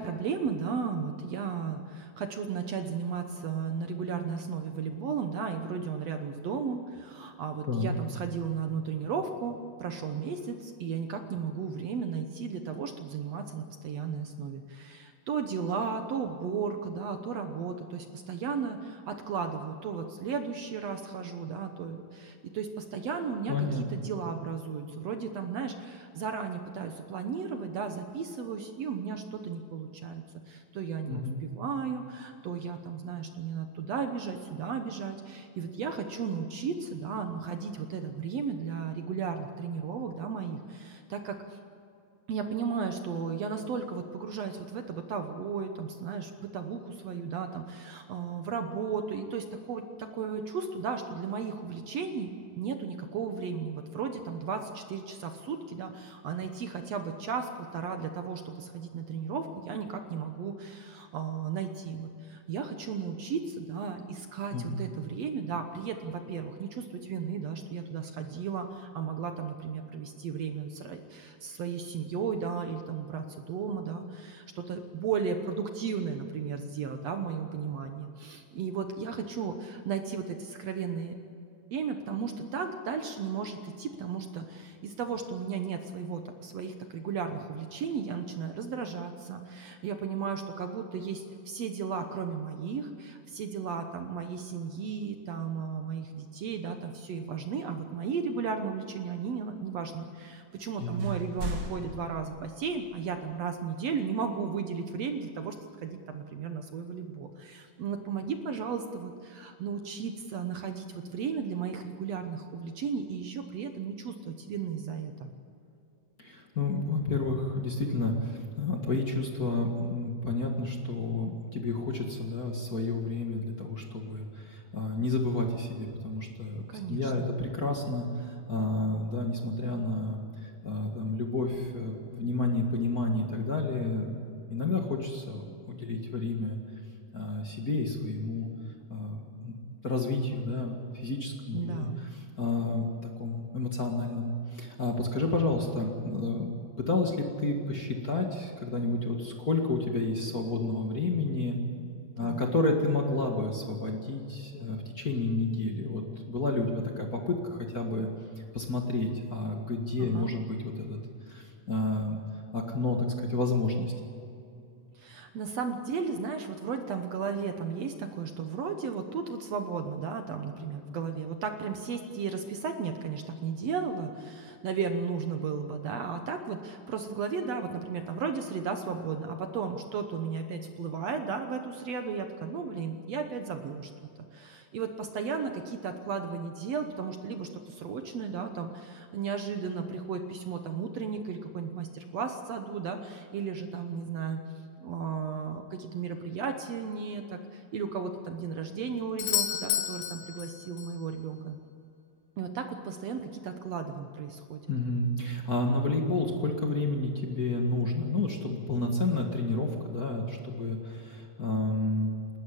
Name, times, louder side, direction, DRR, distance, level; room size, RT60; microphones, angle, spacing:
voice 1, 0.0-41.6 42.3-81.2 81.7-105.6 105.8-115.3 126.7-127.3 141.5-142.0 152.2-152.4 160.0-160.3 164.9-183.9 184.3-194.4 194.8-201.6 202.4-204.6, right 6 dB, 65° right, 6 dB, 2.0 m, -35 dB
voice 2, 23.5-23.8 31.1-31.4 64.5-64.8 100.8-101.1 116.2-126.6 126.9-134.2 134.5-136.6 137.1-138.5 138.9-139.6 139.8-141.9 142.4-146.5 146.8-151.6 152.2-158.1 158.5-161.0 161.3-162.2 162.5-163.9 204.7-212.1, left 2 dB, 35° left, 1 dB, 1.9 m, -30 dB
sound 1, 100.5-100.7 101.0-103.0, equal, 40° right, 2.5 m, -39 dB
Doorbell, 199.2-201.0 205.1-205.2, left 11 dB, 90° left, 2.8 m, -31 dB
28.5 x 13.0 x 10.0 m, 2.6 s
omnidirectional pair, 3.7 m